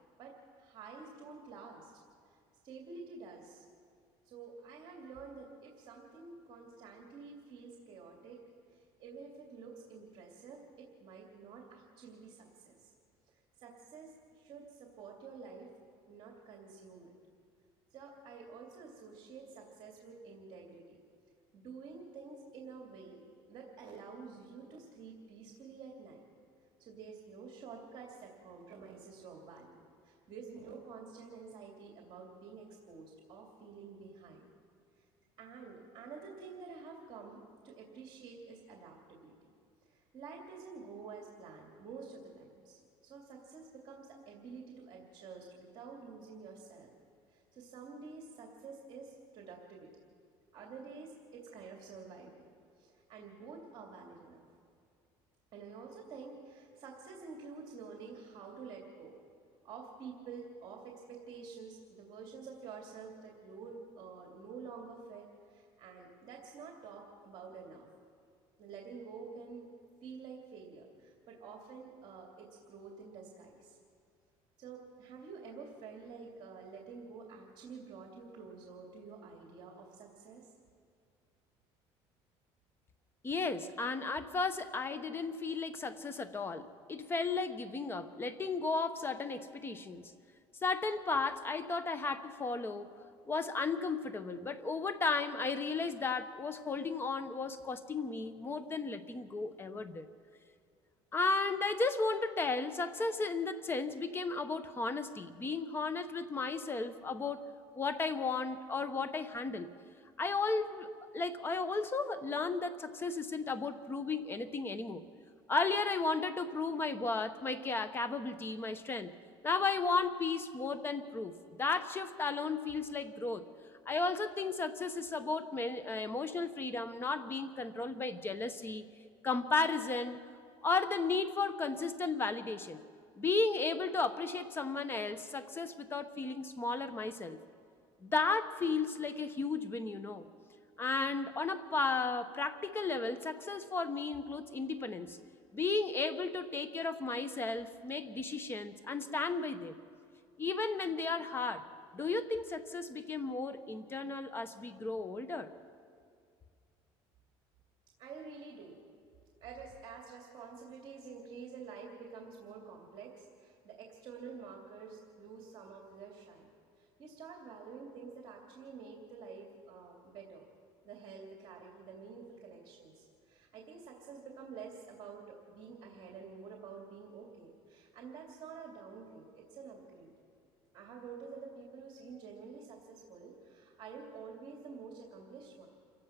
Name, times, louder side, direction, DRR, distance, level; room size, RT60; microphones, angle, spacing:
voice 1, 0.2-1.9 2.3-2.4 2.6-3.6 4.2-8.4 8.7-12.9 13.3-15.7 16.1-17.1 17.9-21.0 21.5-26.2 26.8-34.5 35.0-35.1 35.4-39.3 39.8-46.9 47.3-49.9 50.5-52.5 52.8-54.4 55.5-59.1 59.6-67.9 68.6-69.7 70.0-73.8 74.6-80.5 158.0-158.8 159.4-166.5 166.8-170.5 170.8-180.1 180.7-185.7, right 5 dB, 45° right, -1 dB, 2.7 m, -49 dB
voice 2, 83.2-90.1 90.6-92.9 93.3-100.1 101.1-107.4 107.8-109.7 110.2-115.0 115.5-119.1 119.4-123.5 123.9-128.8 129.2-130.2 130.6-132.8 133.2-137.4 138.0-140.3 140.8-145.2 145.5-149.8 150.4-151.7 151.9-155.5, left 4 dB, 20° left, 11 dB, 1.0 m, -34 dB
27.5 x 16.0 x 5.9 m, 2.2 s
cardioid pair, 135°, 11 cm